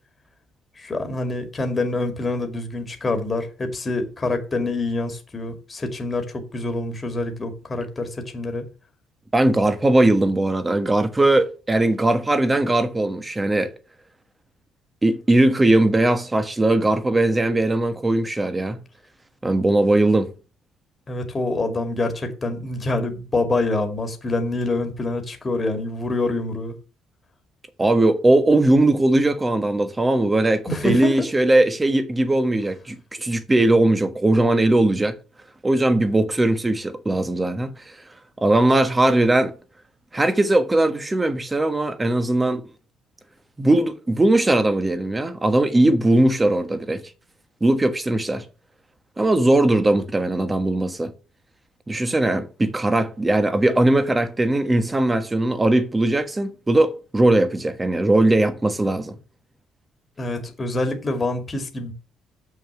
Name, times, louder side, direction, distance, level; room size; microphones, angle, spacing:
voice 1, 0.8-8.7 21.1-26.8 30.7-31.3 60.2-61.9, left 2 dB, 25° left, 2.1 m, -26 dB
voice 2, 9.3-13.7 15.0-18.8 19.4-20.3 27.8-35.1 35.6-37.9 38.4-39.5 40.1-42.6 43.6-47.0 47.6-48.4 49.2-51.1 51.9-59.2, right 2 dB, 15° right, 1.4 m, -19 dB
7.3 x 6.4 x 7.1 m
cardioid pair, 115°, 0 cm